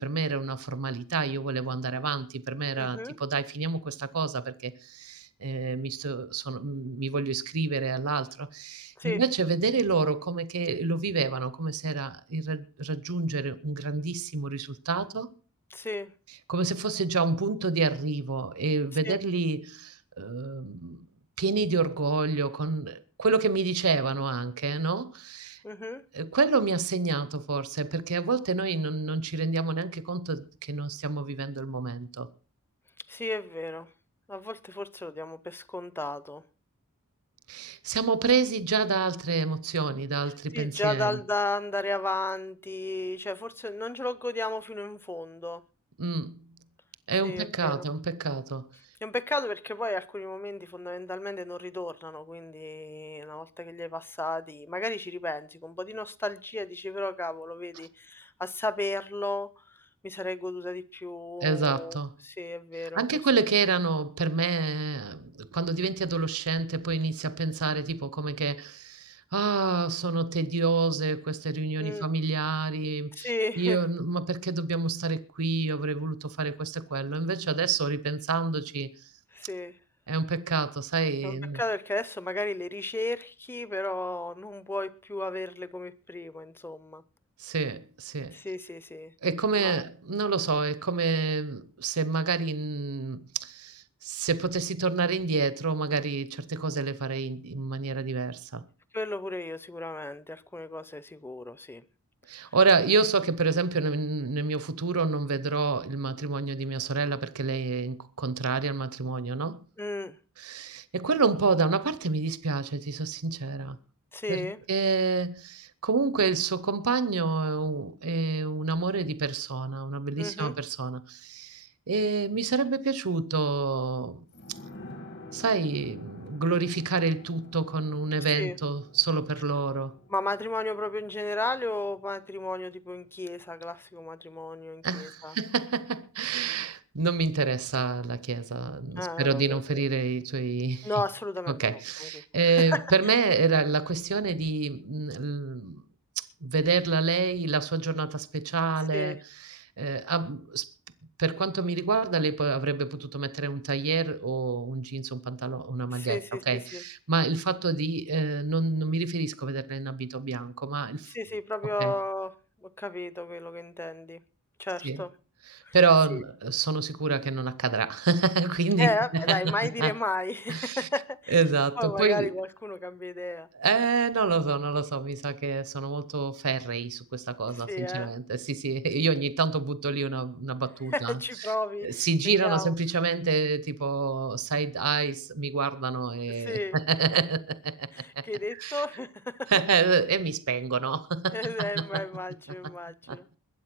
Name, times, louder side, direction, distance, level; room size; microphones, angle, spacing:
voice 1, 0.0-15.3 16.5-21.1 21.4-25.6 26.1-32.3 37.5-41.1 46.0-46.4 47.1-48.7 61.4-62.1 62.8-73.3 73.6-78.9 80.1-81.6 87.4-88.3 89.2-98.7 102.3-109.6 110.4-113.8 114.3-124.2 125.3-129.9 134.8-140.9 141.5-145.8 146.2-150.7 151.2-161.1 161.8-161.9 164.8-165.0 165.5-169.5 169.8-169.9 170.5-170.9 171.3-172.3 173.5-181.2 181.4-181.5 181.8-188.2 188.6-188.8 189.5-192.0 193.1-193.2, right 4 dB, 80° right, 0.8 m, -28 dB
voice 2, 2.7-3.2 9.0-9.2 15.7-16.1 19.0-19.2 25.6-26.0 33.1-33.9 34.3-36.4 40.5-45.6 47.2-47.8 49.0-62.0 62.2-63.0 71.8-72.1 73.1-73.8 79.3-79.8 81.2-87.0 88.3-89.1 89.6-89.8 98.9-101.8 109.8-110.2 114.1-114.6 120.2-120.5 128.2-128.6 130.1-135.3 139.0-139.8 140.8-142.2 142.5-142.9 148.9-149.2 155.9-156.8 161.1-164.2 164.6-165.1 165.6-165.8 166.1-166.2 168.8-171.4 171.8-173.5 177.5-178.1 180.8-182.7 186.3-186.8 187.9-189.5 191.3-193.3, left 2 dB, 10° left, 0.6 m, -34 dB
sound 1, 124.3-133.6 133.9-134.0, left 1 dB, 50° left, 1.8 m, -49 dB
21.5 x 8.3 x 6.1 m
head